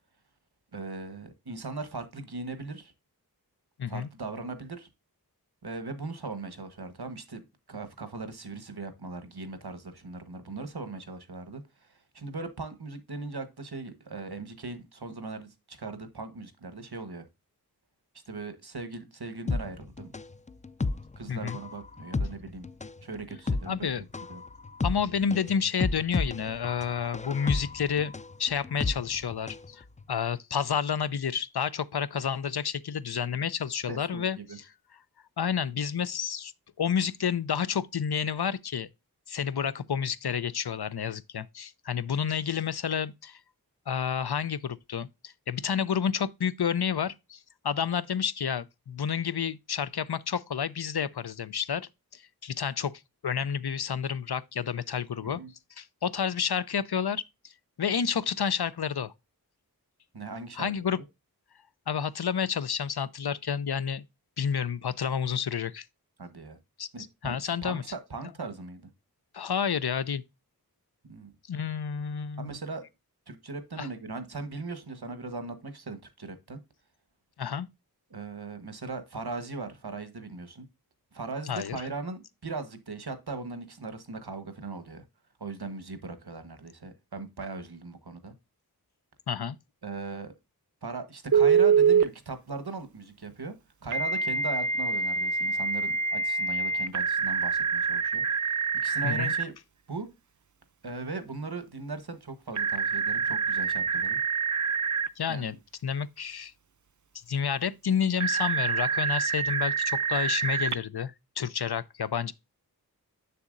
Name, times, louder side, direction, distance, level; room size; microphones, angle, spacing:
voice 1, 0.7-2.9 3.9-4.9 5.6-7.4 7.7-11.6 11.9-17.3 18.3-20.1 21.2-22.7 23.0-23.9 24.3-24.4 33.9-34.6 55.2-55.5 60.1-61.0 66.2-66.6 66.9-68.9 71.1-71.3 72.4-72.8 73.3-76.6 78.1-80.7 81.1-85.0 85.4-88.3 89.8-90.3 90.8-93.5 93.8-98.4 98.8-99.5 99.9-100.1 100.8-104.2 105.3-105.6, right 3 dB, 85° right, 1.3 m, -39 dB
sound 1, 19.5-29.7 30.0-30.1, left 3 dB, 20° left, 0.3 m, -32 dB
voice 2, 23.7-24.0 24.8-28.1 28.4-34.6 35.4-36.5 36.8-38.9 39.3-43.4 43.9-52.9 53.2-55.4 55.8-57.2 57.8-59.1 60.5-61.0 61.9-64.0 64.4-65.9 66.8-66.9 67.2-67.8 69.3-70.2 71.5-72.6 73.8-73.9 77.4-77.7 81.5-81.8 89.3-89.6 99.0-99.3 105.2-105.6 105.8-106.5 107.3-112.3, left 7 dB, 80° left, 0.6 m, -30 dB
Telephone, 91.3-92.1 93.9-99.4 102.5-105.1 108.2-110.7, right 6 dB, 50° right, 0.5 m, -26 dB
7.2 x 6.8 x 2.5 m
wide cardioid pair, 45°, 38 cm